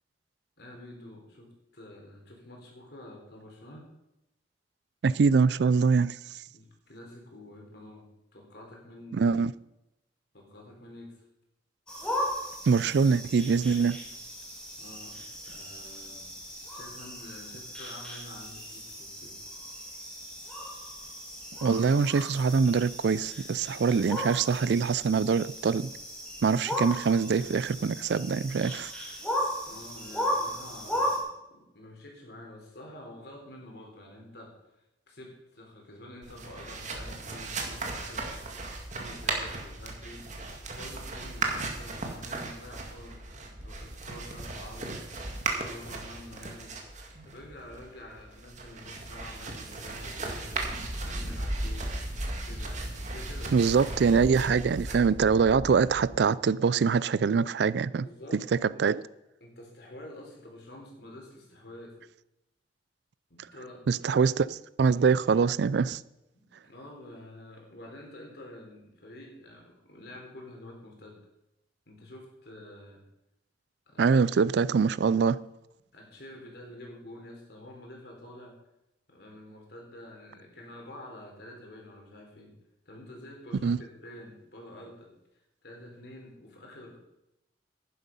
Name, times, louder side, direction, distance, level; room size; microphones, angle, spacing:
voice 1, 0.6-1.5 1.7-3.9 6.5-9.4 10.3-11.2 14.8-15.2 15.4-16.3 16.7-19.3 29.6-34.6 35.1-38.3 38.9-40.2 40.7-45.0 45.6-46.8 47.2-50.6 51.0-51.9 52.4-54.0 58.0-59.0 59.4-62.0 63.3-64.3 66.3-71.2 71.9-73.0 73.9-74.1 75.9-78.6 79.1-82.6 82.9-85.1 85.6-87.0, left 1 dB, 65° left, 3.9 m, -48 dB
voice 2, 5.0-6.1 9.2-9.5 12.7-14.0 21.6-25.9 26.4-28.9 53.5-58.1 58.8-58.9 63.9-64.3 64.8-66.0 74.0-75.4 83.6-83.8, right 5 dB, 65° right, 0.4 m, -24 dB
sound 1, 11.9-31.2, equal, 5° left, 3.0 m, -36 dB
sound 2, 36.2-56.2, right 2 dB, 45° right, 2.0 m, -36 dB
11.5 x 10.0 x 5.4 m
head